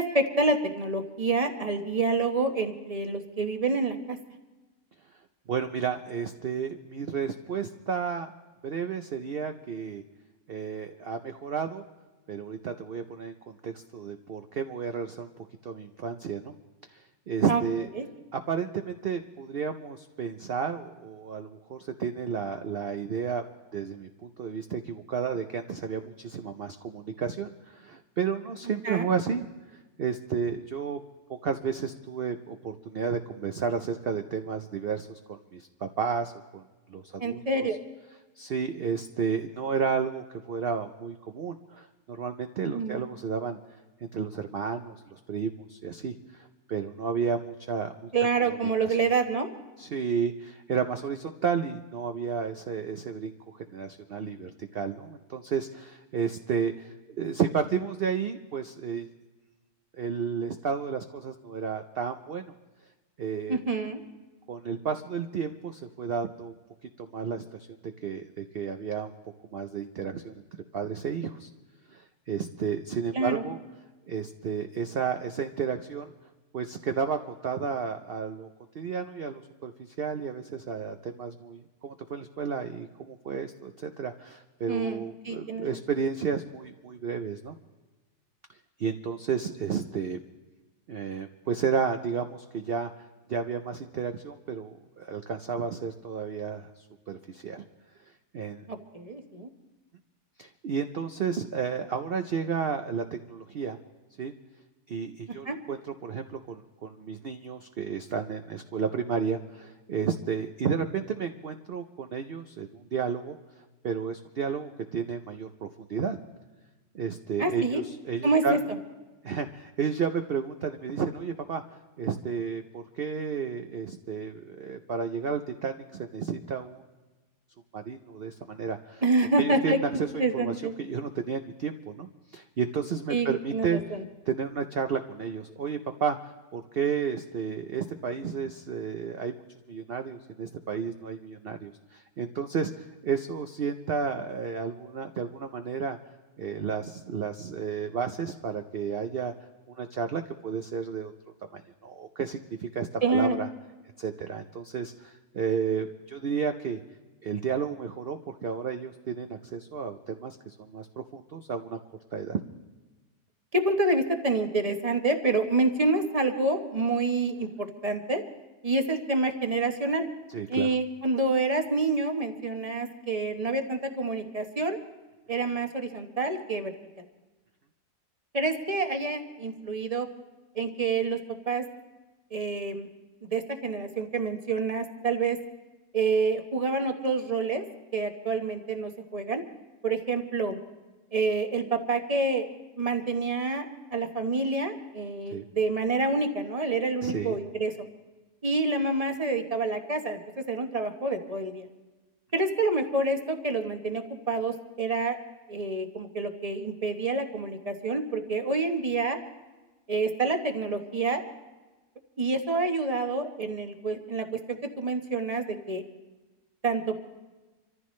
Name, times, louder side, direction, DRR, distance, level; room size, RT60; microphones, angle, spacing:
voice 1, 0.0-4.2 17.5-17.6 18.0-18.1 28.8-29.1 37.2-37.8 42.7-43.0 48.1-49.5 63.5-64.0 73.1-73.4 84.7-85.7 98.7-99.5 105.5-105.6 117.4-117.8 118.2-118.6 129.0-129.8 130.2-130.7 133.1-134.0 153.0-153.4 163.5-168.2 168.6-170.1 170.5-174.8 175.3-176.7 177.0-177.1 178.3-180.1 180.5-181.2 181.5-181.6 182.3-182.9 183.2-185.4 185.9-187.6 187.9-189.4 189.8-190.6 191.1-192.5 192.8-193.6 193.9-197.7 198.4-200.2 200.5-201.6 202.3-205.2 205.5-209.2 209.9-211.2 212.2-215.8 216.6-217.0, right 3 dB, 25° right, 5 dB, 1.0 m, -27 dB
voice 2, 5.5-8.3 8.6-10.0 10.5-11.8 12.3-16.5 16.9-17.9 18.3-23.4 23.7-29.4 29.7-31.0 31.3-36.6 36.9-37.7 38.4-43.6 44.0-48.1 48.4-49.1 49.8-59.1 59.9-62.5 63.2-63.6 64.5-66.5 67.0-67.7 68.0-69.1 69.5-70.3 70.7-71.5 71.9-73.6 74.1-76.1 76.5-78.5 78.7-87.6 88.8-90.2 90.9-97.6 98.3-98.6 100.4-103.8 104.2-104.3 104.9-113.4 113.8-116.2 116.9-118.6 119.2-126.8 127.7-129.0 129.4-134.0 134.3-139.3 139.7-146.0 146.4-149.3 149.7-151.1 151.5-153.5 154.0-156.8 157.2-161.8 162.1-162.4 170.3-170.7 195.3-195.5 197.0-197.4, right 6 dB, 55° right, 6 dB, 0.6 m, -32 dB
26.5 x 14.5 x 3.2 m, 1.2 s
omnidirectional pair, 1.6 m